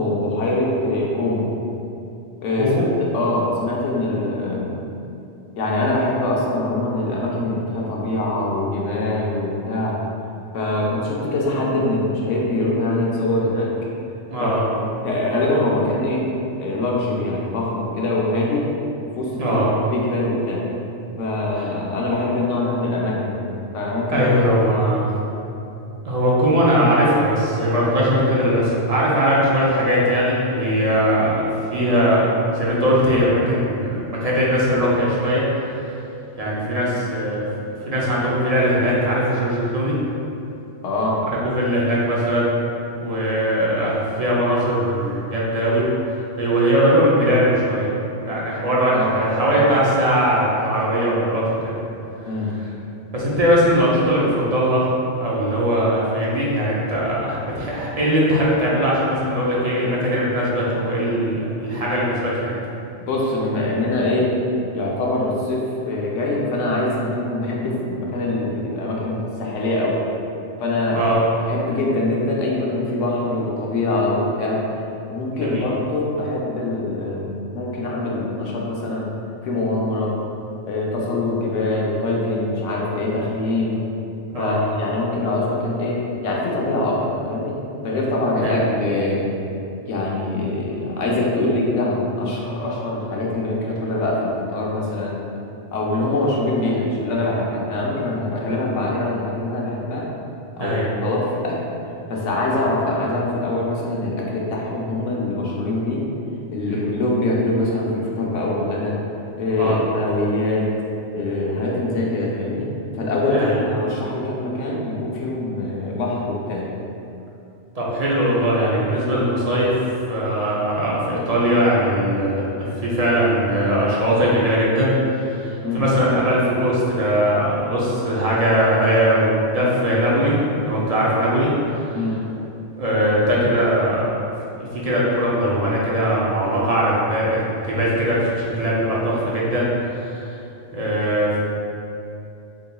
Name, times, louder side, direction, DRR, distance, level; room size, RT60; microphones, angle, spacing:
voice 1, 0.0-1.5 2.4-2.7 3.1-4.8 5.6-10.0 10.5-13.7 14.4-16.3 16.6-18.7 19.1-19.6 19.9-20.6 21.2-23.5 23.7-24.3 40.8-41.2 48.9-49.2 49.5-49.6 52.3-52.5 63.0-64.3 64.7-70.0 70.6-71.1 71.4-74.6 75.1-79.1 79.4-80.1 80.7-83.8 84.3-87.6 87.8-89.3 89.9-95.2 95.7-100.1 100.6-101.6 102.1-106.0 106.5-108.9 109.4-110.7 111.1-112.7 112.9-116.6 125.6-125.8 131.9-132.2, left 2 dB, 80° left, -3 dB, 1.0 m, -23 dB
voice 2, 14.3-14.6 19.4-19.7 24.1-25.1 26.0-36.0 36.4-37.4 37.8-40.0 41.3-42.6 43.0-45.9 46.4-47.9 48.2-51.7 53.1-54.9 55.2-61.4 61.6-62.5 70.9-71.2 75.4-75.6 84.3-84.7 88.4-88.6 100.6-100.9 106.7-106.9 109.6-109.8 113.3-113.6 117.8-119.7 120.1-122.5 122.8-132.0 132.8-134.2 134.7-140.3 140.7-141.4, equal, 40° right, -6 dB, 0.6 m, -20 dB
3.9 x 3.8 x 2.3 m, 2.7 s
omnidirectional pair, 1.3 m